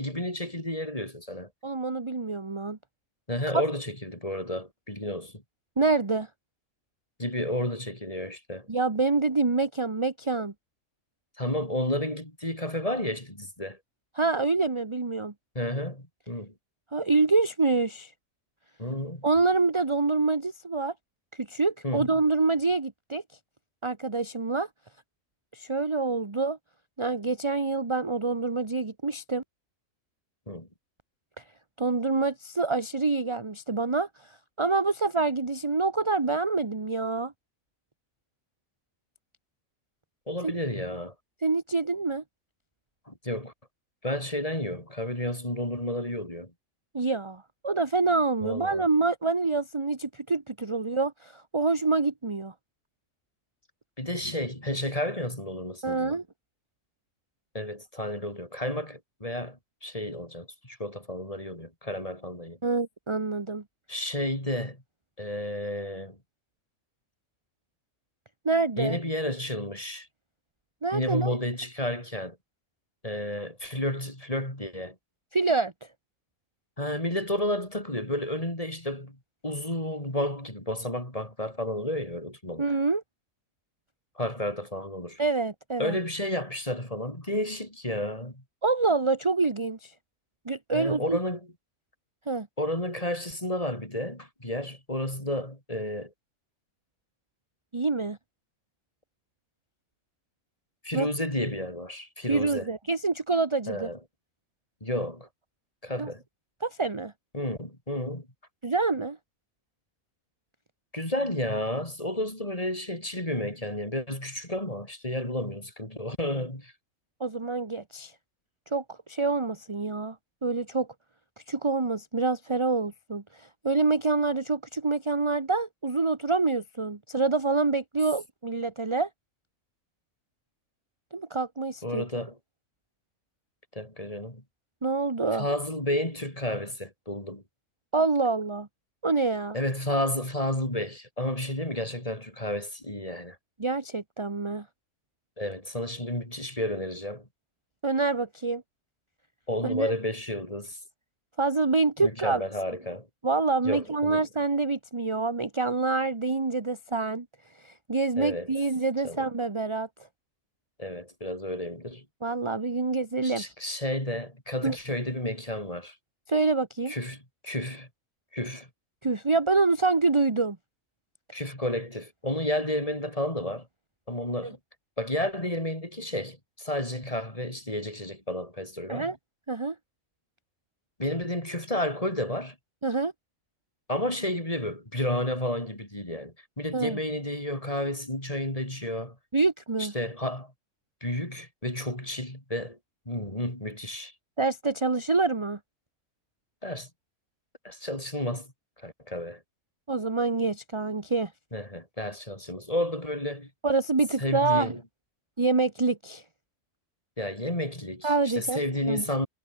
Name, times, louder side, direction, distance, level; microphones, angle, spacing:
voice 1, 0.0-1.5 3.3-5.3 7.2-8.7 11.4-13.8 15.5-16.5 18.8-19.3 21.8-22.1 30.5-30.7 40.3-41.1 43.1-43.5 44.0-46.5 48.4-48.9 54.0-56.2 57.5-62.6 63.9-64.8 65.2-66.2 68.8-70.1 70.9-72.4 73.0-75.0 76.8-79.2 79.4-82.7 84.2-85.2 85.8-88.4 90.7-91.5 92.6-96.1 100.8-102.7 103.7-104.0 104.8-105.3 105.8-106.2 107.3-108.3 110.9-116.7 131.8-132.4 133.7-134.4 135.3-137.4 139.5-143.4 145.4-147.3 149.5-150.8 152.0-153.1 153.6-154.3 158.2-158.5 159.0-159.3 160.8-162.0 163.2-166.0 166.9-167.9 168.3-168.7 171.3-173.7 174.1-174.6 175.0-179.1 181.0-182.6 183.9-189.2 189.8-190.5 191.0-192.8 193.1-194.1 196.6-196.9 197.6-198.5 198.8-199.4 201.5-203.5 204.2-204.8 207.2-209.3, left 1 dB, 25° left, 6.1 m, -31 dB
voice 2, 1.6-2.8 3.5-3.6 5.8-6.3 8.7-10.5 14.1-15.3 16.9-18.1 19.2-20.9 21.4-23.2 23.8-24.7 25.5-26.6 27.0-29.4 31.4-31.5 31.8-34.1 34.6-37.3 40.4-40.5 41.4-42.2 46.9-52.5 55.8-56.2 62.6-63.6 68.4-69.0 70.8-71.4 75.3-75.7 82.6-83.0 85.2-86.0 88.6-89.9 90.4-91.2 92.3-92.5 97.7-98.2 100.9-101.1 102.3-103.9 106.0-106.1 106.6-107.1 108.6-109.2 117.2-118.1 118.7-120.2 120.4-120.9 121.5-129.1 131.1-132.0 134.8-135.4 137.9-138.7 139.0-139.6 143.6-144.6 147.8-148.6 149.6-149.9 151.4-152.4 153.2-157.2 157.6-159.9 162.2-163.4 164.6-164.8 166.3-166.9 169.0-170.6 174.4-174.5 178.9-179.2 179.5-179.7 182.8-183.1 186.7-187.0 189.3-189.9 194.4-195.6 199.9-201.3 203.6-204.7 205.4-206.2 208.0-208.6 208.9-209.0, right 3 dB, 20° right, 1.3 m, -26 dB
omnidirectional pair, 1.5 m